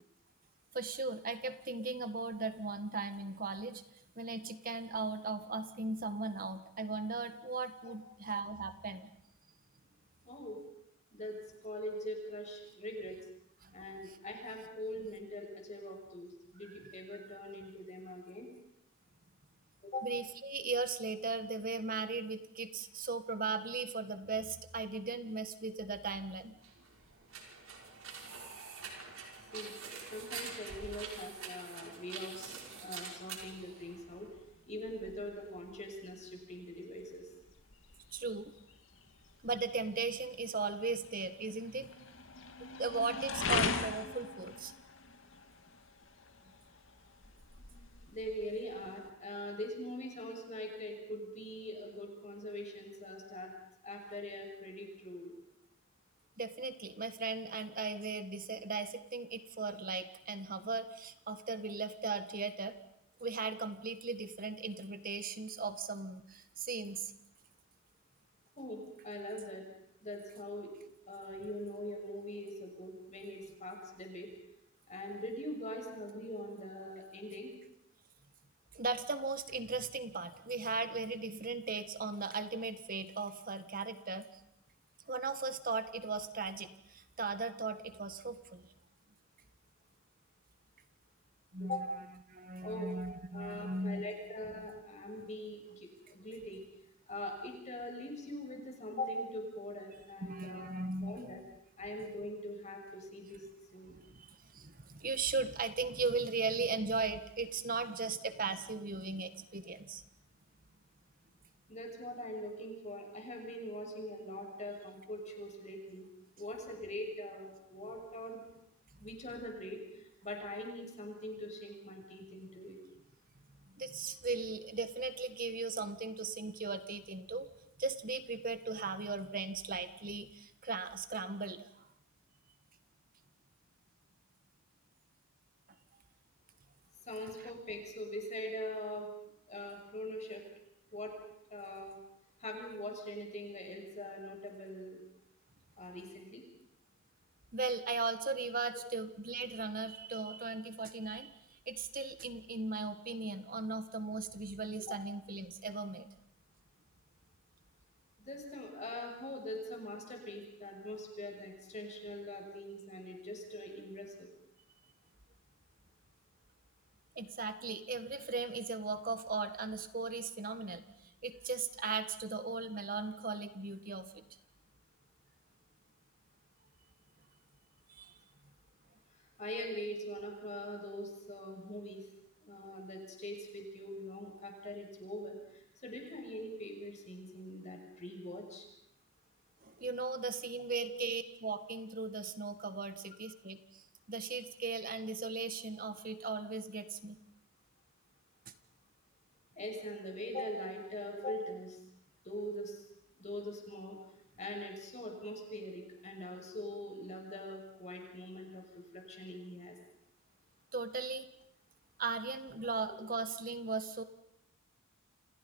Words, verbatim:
For sure, I kept thinking about that one time in college when I chickened out of asking someone out. I wondered what would have happened. Oh, that's college crush regrets, and I have whole mental archive of those. Did you ever turn into them again? Briefly, years later, they were married with kids, so probably for the best, I didn't mess with the timeline. Yes, sometimes the universe has a way of uh, sorting the things out, even without the consciousness shifting the devices. True, but the temptation is always there, isn't it? The what ifs are a powerful force. They really are. Uh, this movie sounds like it could be a good conservation uh, start after a credit roll. Definitely. My friend and I were dis- dissecting it for like an hour after we left our theater. We had completely different interpretations of some scenes. Oh, I love that. That's how uh, you know a movie is a good when it sparks debate. And did you guys agree on the ending? That's the most interesting part. We had very different takes on the ultimate fate of her character. One of us thought it was tragic, the other thought it was hopeful. Oh, uh, I like the ambiguity. Uh, it uh, leaves you with something to ponder and uh, ponder. I am going to have to see this soon. You should. I think you will really enjoy it. It's not just a passive viewing experience. That's what I'm looking for. I have been watching a lot of comfort shows lately. What's a great? Uh, what are which are the great? But I need something to sink my teeth into it. This will definitely give you something to sink your teeth into. Just be prepared to have your brain slightly cra- scrambled. Sounds perfect. So beside uh, uh, Chrono Shift, what uh, have you watched anything else uh, notable uh, recently? Well, I also rewatched uh, Blade Runner to twenty forty-nine. It's still, in, in my opinion, one of the most visually stunning films ever made. This the uh, oh, that's a masterpiece. The atmosphere, the extensional uh, themes, and it just uh, impressive. Exactly. Every frame is a work of art, and the score is phenomenal. It just adds to the whole melancholic beauty of it. I agree. It's one of uh, those uh, movies uh, that stays with you long after it's over. So, do you have any favorite scenes in that rewatch? You know, the scene where Kate is walking through the snow covered cityscape, the sheer scale and desolation of it always gets me. Yes, and the way the light uh, filters through the s- through the smog, and it's so atmospheric. And I also love the quiet moment of reflection he has. Totally. Aryan Glo- Gosling was so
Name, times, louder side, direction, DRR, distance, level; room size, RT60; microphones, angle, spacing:
voice 1, 0.7-3.8 4.1-9.1 13.6-13.7 17.2-17.3 20.0-26.5 38.1-38.5 39.4-41.9 42.8-44.7 56.4-62.7 63.2-67.1 78.7-84.4 85.1-88.7 91.5-91.8 92.3-94.0 100.2-101.4 103.9-110.0 123.6-127.5 127.8-131.9 137.4-137.5 147.5-156.1 167.1-174.2 177.9-178.1 189.6-197.2 210.7-211.3 212.0-214.0, right 4 dB, 45° right, 11 dB, 1.6 m, -37 dB
voice 2, 10.2-10.6 11.1-11.4 11.6-13.2 13.7-18.5 19.8-20.1 29.5-29.7 30.1-34.3 34.7-37.3 48.1-53.5 53.8-55.4 68.6-69.6 70.0-70.7 71.1-74.3 74.9-77.5 91.6-91.9 92.6-92.9 93.3-96.6 97.1-100.7 101.0-101.4 101.8-103.4 103.7-104.0 111.7-116.1 116.4-118.4 119.0-122.8 137.1-139.1 139.5-140.4 140.9-141.1 141.5-142.0 142.4-145.0 145.8-146.4 154.9-155.0 158.2-164.3 179.4-182.1 182.5-188.7 190.9-191.0 199.6-201.8 202.2-202.8 203.2-204.0 204.4-209.7, left 1 dB, 35° left, 2 dB, 6.6 m, -43 dB
sound 1, 26.5-34.4, right 5 dB, 90° right, 5.5 m, -46 dB
sound 2, 33.6-49.1, left 5 dB, 65° left, 2.1 m, -43 dB
29.5 x 27.5 x 5.4 m, 0.75 s
head